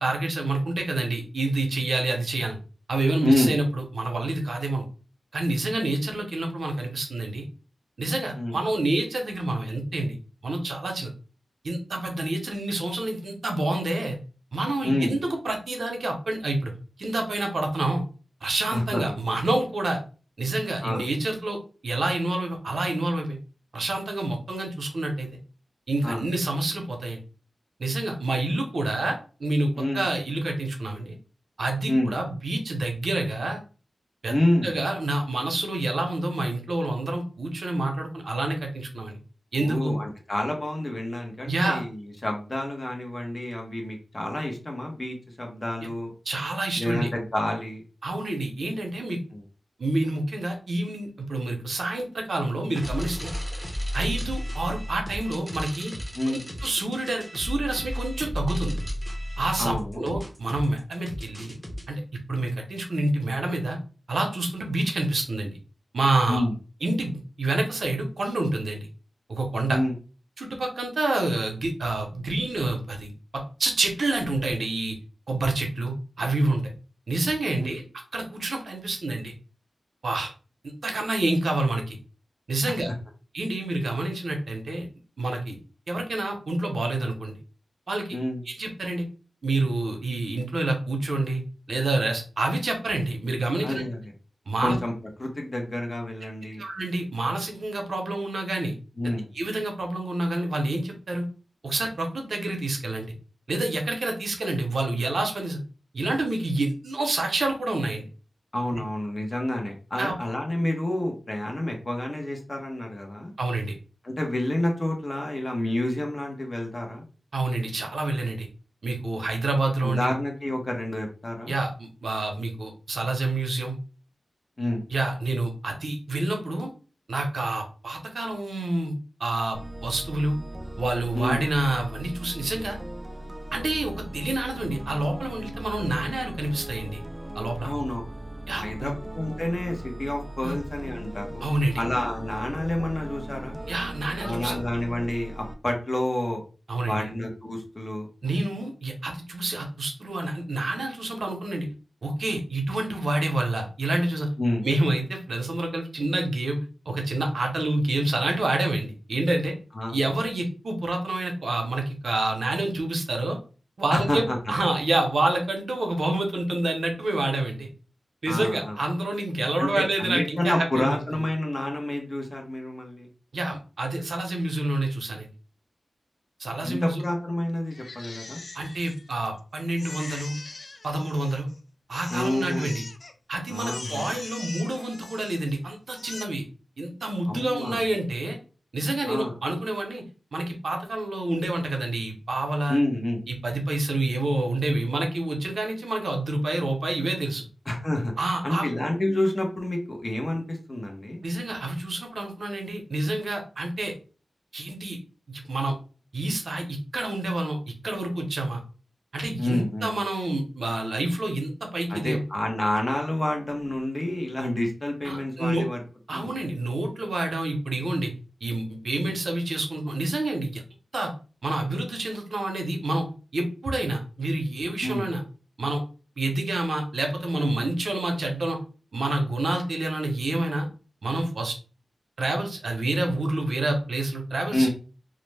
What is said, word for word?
Targets మనకుంటాయి కదండీ! ఇది చెయ్యాలి, అది చెయ్యాలి. అవేమైనా మిస్ హ్మ్. అయినప్పుడు మన వల్ల ఇది కాదేమో! కానీ నిజంగా నేచర్‌లోకెళ్ళినప్పుడు మనకనిపిస్తుందండి. నిజంగా హ్మ్. మనం నేచర్ దగ్గర మనం ఎంతండి, మనం చాలా చిన్నది. ఇంత పెద్ద నేచర్ ఇన్ని సంవత్సరాల నుంచి ఇంత బావుందే! మనం హ్మ్. ఎందుకు ప్రతి దానికి అప్ అండ్ ఇప్పుడు కింద పైన పడతున్నాం. ప్రశాంతంగా మనం కూడా నిజంగా ఈ ఆ! నేచర్‌లో ఎలా ఇన్వాల్వ్ అయిపోయాం, అలా ఇన్వాల్వ్ అయిపోయి ప్రశాంతంగా మొత్తం గాని చూసుకున్నట్టయితే ఇంక ఆ! అన్ని సమస్యలు పోతాయండి. నిజంగా మా ఇల్లు కూడా నేను హ్మ్. కొత్తగా ఇల్లు కట్టించుకున్నామండి. అది హ్మ్. కూడా బీచ్ దగ్గరగా హ్మ్. పెద్దగా నా మనసులో ఎలా ఉందో మా ఇంట్లో వాళ్ళందరం కూర్చొని మాట్లాడుకొని అలానే కట్టించుకున్నామండి. ఎందుకు? ఓహ్! అంటే చాలా బావుంది వినడానికి. అంటే యాహ్! ఈ శబ్దాలు గానివ్వండి, అవి మీకు చాలా ఇష్టమా? Beach yeah! శబ్దాలు చాలా ఇష్టమండి. లేదంటే గాలి? అవునండి. ఏంటంటే మీకు హ్మ్. మీరు ముఖ్యంగా ఈవినింగ్ ఇప్పుడు మీకు సాయంత్ర కాలంలో మీరు గమనిస్తే ఐదు, ఆరు ఆ టైంలో మనకి హ్మ్. కొంచెం సూర్యుడ సూర్యరశ్మి కొంచెం తగ్గుతుంది. ఆ అవును. సమయంలో మనం మేడ మీదకెళ్ళి అంటే ఇప్పుడు మేము కట్టించుకున్న ఇంటి మేడ మీద అలా చూస్తుంటే బీచ్ కనిపిస్తుందండి. మా హ్మ్. ఇంటి వెనక సైడ్ కొండ ఉంటుందండి. ఒక కొండ. హ్మ్. చుట్టుపక్కంతా గి ఆహ్, గ్రీన్ అది పచ్చ చెట్లు లాంటివి ఉంటాయండి. ఈ కొబ్బరి చెట్లు అవి ఇవి ఉంటాయి. నిజంగా అండి హ్మ్. అక్కడ కూర్చున్నప్పుడు అనిపిస్తుందండి. వాహ్! ఇంతకన్నా ఏం కావాలి మనకి? నిజంగా. ఏంటి మీరు గమనించినట్టంటే మనకి ఎవరికైనా ఒంట్లో బాలేదనుకోండి. వాళ్ళకి హ్మ్. ఏం చెప్తారండి? మీరు ఈ ఇంట్లో ఇలా కూర్చోండి లేదా రెస్ట్ అవి చెప్పరండి. మీరు అదే. గమనించినట్టయితే అదే. మాన కొంచెం ప్రకృతికి దగ్గరగా వెళ్ళండి. అవునండి. మానసికంగా ప్రాబ్లమ్ ఉన్నా గాని, లేతే హ్మ్. ఏ విధంగా ప్రాబ్లమ్‌గా ఉన్నా గాని వాళ్ళేం చెప్తారు? ఒకసారి ప్రకృతి దగ్గరికి తీసుకెళ్ళండి. లేదా ఎక్కడికైనా తీసుకెళ్ళండి. వాళ్ళు ఎలా స్పందిస్తారు ఇలాంటివి మీకు ఎన్నో సాక్ష్యాలు కూడా ఉన్నాయండి. అవునవును. నిజంగానే. అ ఆ! అలానే మీరు ప్రయాణం ఎక్కువగానే జేస్తారన్నారు గదా! అవునండి. అంటే వెళ్ళిన చోట్ల ఇలా మ్యూజియం లాంటివి వెళ్తారా? అవునండి. చాలా వెళ్ళానండి. మీకు హైదరాబాద్‌లోని ఉదాహరణకి ఒక రెండు జెప్తారా? యాహ్! హ్మ్. ఆహ్, మీకు 'సాలార్జంగ్ మ్యూజియం' హ్మ్. యాహ్! నేను అది వెళ్ళినప్పుడు నాకా పాతకాలం ఆహ్, వస్తువులు, వాళ్ళు హ్మ్. వాడినవన్నీ చూసి నిజంగా అంటే ఒక తెలియని ఆనందం అండి. ఆ లోపల వెళ్తే మనం నాణేలు కనిపిస్తాయండి. ఆ లోపల. అవును. యాహ్! హైదరాబాద్ అంటేనే సిటీ ఆఫ్ హ్మ్. పర్ల్స్ అని అంటారు. అవునండి. అలా నాణాలేమన్నా జూసారా? యాహ్! నాణేలు నాణాలు చూసాను. గానివ్వండి, అప్పట్లో అవునండి. వాడిన దుస్తులు. నేను ఎ అది చూసి ఆ దుస్తులు, ఆ నా నాణేలు చూసినప్పుడు అనుకున్నానండి. ఓకే. ఇటువంటివి వాడేవాళ్ళా? ఇలాంటివి చూసా హ్మ్. మేమైతే ఫ్రెండ్స్ అందరం కలిపి చిన్న గేమ్ ఒక చిన్న ఆటలు, గేమ్స్ అలాంటివి ఆడామండి. ఏంటంటే ఆ! ఎవరు ఎక్కువ పురాతనమైన ఆహ్, మనకి క నాణెం చూపిస్తారో వాళ్ళకే అహా! యాహ్! వాళ్ళకంటూ ఒక బహుమతి ఉంటుందన్నట్టు మేము ఆడామండి. ఆ! నిజంగా ఆ! అందులో నేను గెలవడం అంటే అనేది నాకు ఇంకా అన్నిటికన్నా హ్యాపీ అనిపించింది. పురాతనమైన నాణెం ఏది జూసారు మీరు మళ్ళీ? యాహ్! అదే సాలార్జంగ్ మ్యూజియంలోనే చూసానండి. సాలార్జంగ్ ఎంత మ్యూజియం పురాతనమైనది జెప్పగలరా? అంటే ఆహ్, పన్నెండు వందలు, పదమూడు వందలు ఆ కాలం ఓహ్! నాటివండి. అది మన ఆహా! కాయిన్‌లో మూడో వంతు కూడా లేదండి. అంత చిన్నవి. ఇంత ముద్దుగా అవునా? ఉన్నాయంటే నిజంగా నేను ఆ! అనుకునేవాడిని మనకి పాతకాలంలో ఉండేవంట కదండీ! ఈ పావలా, హ్మ్. హ్మ్. ఈ పది పైసలు ఏవో ఉండేవి. మనకి వచ్చిన కాడ్నుంచి మనకి రూ. ఒక, రూపాయి ఇవే తెలుసు. ఆ! అంటే అవి ఇలాంటివి జూసినప్పుడు మీకు ఏమనిపిస్తుందండి? నిజంగా అవి చూసినప్పుడు అనుకున్నానండి. నిజంగా అంటే ఏంటి మనం ఈ స్థాయి ఇక్కడ ఉండేవాళ్ళం. ఇక్కడి వరకు వచ్చామా? అంటే హ్మ్. ఇంత హ్మ్. మనం ఆహ్, లైఫ్‌లో ఇంత పైకి అదే ఎదిగాం. ఆ నాణాలు వాడడం నుండి ఇలా డిజిటల్ ఆ! పేమెంట్స్ నో వాడే వరకొచ్చాము. అవునండి. నోట్లు వాడాం. ఇప్పుడు ఇగోండి ఈ పేమెంట్స్ అవి చేసుకుంటున్నాం. నిజంగా అండి ఎంత మనం అభివృద్ధి చెందుతున్నాం అనేది మనం ఎప్పుడైనా మీరు ఏ విషయంలో హ్మ్. అయినా మనం ఎదిగామా? లేపోతే మనం మంచోళ్ళమా? చెడ్డోళ్ళమా? మన గుణాలు తెలియాలన్నా ఏమైనా మనం ఫస్ట్ ట్రావెల్స్ వేరే ఊర్లు, వేరే ప్లేస్‌లు ట్రావెల్స్ హ్మ్. చేయాలి.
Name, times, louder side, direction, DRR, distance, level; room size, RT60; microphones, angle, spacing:
voice 1, 0.0-2.6 2.9-3.7 3.9-4.9 5.3-7.5 8.0-10.2 10.4-11.1 11.6-14.2 14.5-16.7 17.0-18.0 18.4-20.0 20.4-21.6 21.8-23.4 23.7-25.3 25.9-27.2 27.8-31.2 31.6-33.6 34.2-34.4 34.6-39.2 39.5-39.9 41.4-41.8 46.3-47.1 48.0-49.2 49.8-53.3 53.9-55.9 56.3-58.8 59.4-61.6 61.9-62.0 62.3-63.8 64.1-65.6 65.9-66.4 66.8-68.9 69.3-69.8 70.4-75.0 75.3-76.7 77.1-77.8 78.1-79.3 80.0-80.3 80.6-82.0 82.5-82.9 83.3-84.9 85.2-85.6 85.9-87.4 87.9-88.2 88.5-89.0 89.4-91.4 91.7-93.8 94.5-94.8 96.6-98.7 99.4-101.3 101.6-103.1 103.5-105.6 105.9-108.0 109.3-109.4 110.0-110.1 113.4-113.8 117.3-118.5 118.8-120.1 121.5-123.8 124.9-126.7 127.1-128.9 129.2-130.4 130.8-132.8 133.5-137.0 137.3-137.7 138.5-138.9 140.4-140.5 141.4-141.8 143.7-144.5 146.7-147.1 148.2-151.7 152.0-154.3 154.6-156.6 156.9-159.6 159.9-163.4 163.8-167.7 168.2-171.2 173.3-175.3 176.4-177.0 178.5-180.3 180.8-181.5 181.9-182.8 183.3-186.5 186.8-188.4 188.7-190.0 190.3-192.8 193.3-197.4 198.2-198.7 201.2-203.9 204.5-205.0 205.3-205.7 206.1-208.6 209.1-212.2 215.0-215.7 216.1-218.1 218.4-220.6 220.9-221.1 221.4-223.1 223.3-225.2 225.6-225.8 226.2-228.6 228.9-230.7 231.0-231.5 232.2-234.7, right 2 dB, 75° right, 2 dB, 0.7 m, -28 dB
voice 2, 3.2-3.5 8.4-8.6 14.8-15.2 18.7-19.0 20.8-21.0 26.0-26.2 29.8-30.0 31.9-32.1 34.3-34.8 39.6-46.1 46.8-47.8 49.3-49.4 56.1-56.4 59.6-60.1 66.3-66.5 69.7-69.9 77.6-77.7 88.1-88.4 93.6-94.0 94.6-94.9 95.2-96.6 99.0-99.3 108.5-113.3 114.0-117.0 119.8-121.5 124.6-124.9 131.1-131.4 137.6-138.0 138.5-141.5 141.7-143.6 144.2-146.4 146.8-148.1 154.4-154.7 159.7-160.1 163.9-164.4 168.3-168.8 169.6-173.1 176.6-178.4 182.1-182.7 183.5-184.1 187.3-187.8 189.1-189.3 192.7-193.2 197.7-198.1 198.4-201.2 209.4-209.9 211.9-215.8 216.1-216.4 224.8-225.1 234.5-234.7, left 1 dB, 40° left, 1 dB, 0.8 m, -28 dB
sound 1, 52.7-61.8, equal, 5° left, 0.8 m, -33 dB
sound 2, 129.5-145.5, right 1 dB, 20° right, 0.4 m, -38 dB
Crying sobbing, 177.7-179.4 179.8-181.6 181.9-183.1 183.4-185.5 185.9-186.2, left 3 dB, 60° left, 0.3 m, -41 dB
2.5 x 2.1 x 3.2 m, 0.37 s
wide cardioid pair, 65°, 0 cm